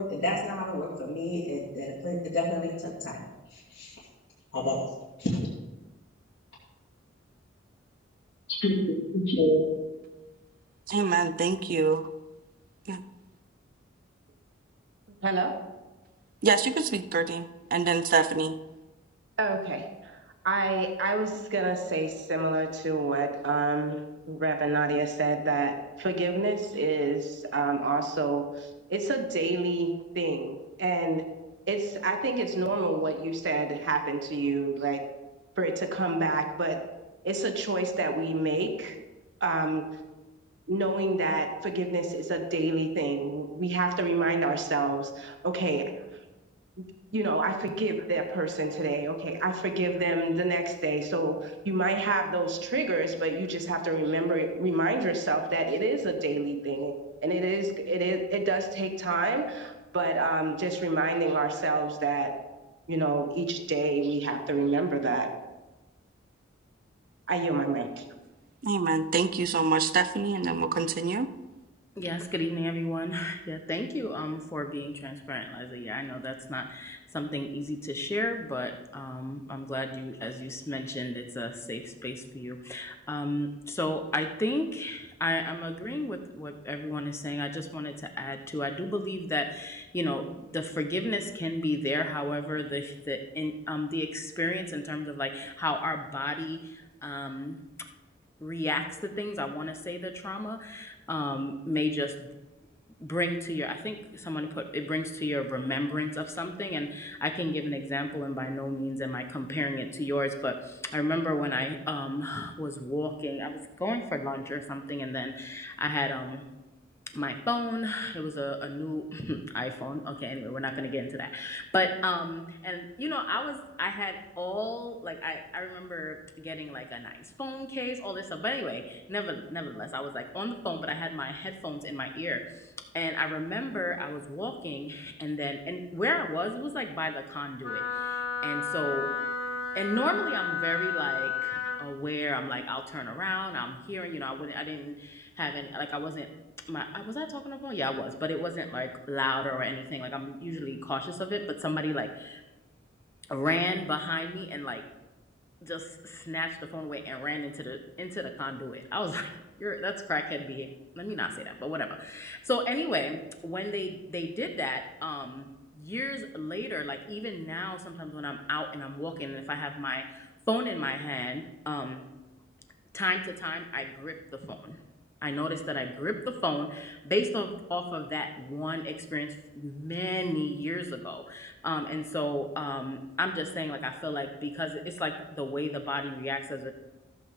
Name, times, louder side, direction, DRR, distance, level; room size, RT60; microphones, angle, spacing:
voice 1, 0.0-3.2 3.5-4.0 4.5-4.9 5.2-5.4 8.6-9.8, left 1 dB, 70° left, -7 dB, 2.3 m, -29 dB
voice 2, 10.9-12.1 12.9-13.0 16.4-18.6 68.6-71.3, right 4 dB, 50° right, 13 dB, 0.5 m, -26 dB
voice 3, 15.2-15.5 19.4-20.2 20.4-31.2 31.7-35.0 35.6-36.8 37.2-38.9 39.4-39.8 40.7-45.9 47.1-56.9 57.2-62.3 62.9-65.3 67.3-68.0, right 2 dB, 70° right, 7 dB, 1.0 m, -28 dB
voice 4, 72.0-90.2 90.5-97.6 98.4-102.3 103.0-116.4 117.1-139.1 139.7-146.3 146.7-152.4 153.3-154.8 155.6-160.7 161.0-172.0 172.9-174.1 174.4-174.8 175.2-186.7, left 1 dB, 15° left, 5 dB, 0.8 m, -33 dB
Wind instrument woodwind instrument, 137.6-141.8, left 7 dB, 90° left, 2.2 m, -32 dB
14.0 x 7.8 x 3.6 m, 1.1 s
head